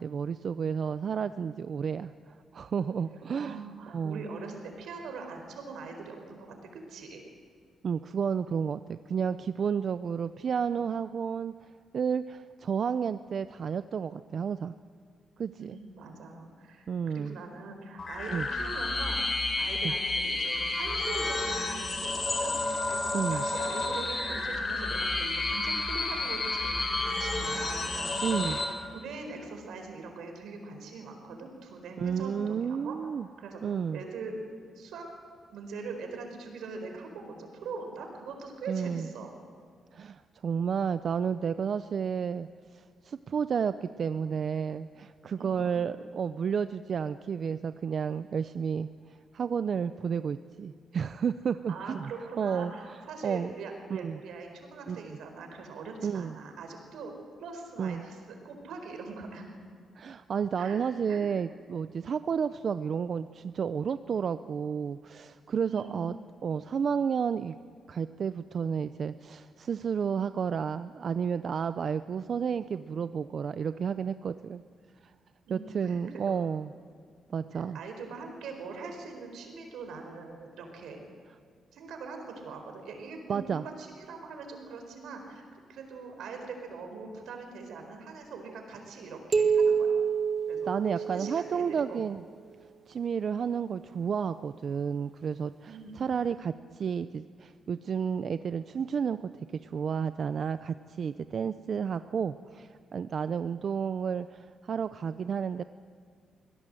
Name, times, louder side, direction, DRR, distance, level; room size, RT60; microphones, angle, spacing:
voice 1, 0.0-2.1 2.5-4.3 7.8-11.5 11.9-14.7 15.4-15.8 16.9-17.4 18.3-18.5 19.8-19.9 23.1-23.4 28.2-28.6 32.0-33.3 33.6-34.0 38.7-39.1 39.9-42.5 42.7-48.9 49.3-52.1 52.4-53.0 53.2-53.5 53.9-54.2 54.9-55.2 56.0-56.3 57.8-58.1 60.0-66.2 66.4-67.5 67.9-74.6 75.5-76.7 77.3-77.8 83.3-83.6 90.7-92.2 92.9-105.6, right 7 dB, 50° right, 12 dB, 0.5 m, -31 dB
voice 2, 3.3-7.2 15.6-16.9 17.1-23.0 23.3-33.1 33.4-35.1 35.5-39.4 45.4-45.6 51.7-57.1 57.4-59.4 60.6-60.8 61.1-61.2 65.7-66.0 75.5-76.2 77.5-81.0 81.7-89.9 90.5-91.6 91.9-92.0 95.7-96.0 101.5-101.7, right 4 dB, 80° right, 4 dB, 4.2 m, -42 dB
sound 1, 18.0-28.6, left 2 dB, 30° left, 3.6 m, -31 dB
sound 2, 89.3-91.7, right 6 dB, 30° right, 1.7 m, -27 dB
23.5 x 17.5 x 7.7 m, 2.1 s
cardioid pair, 120°, 0 cm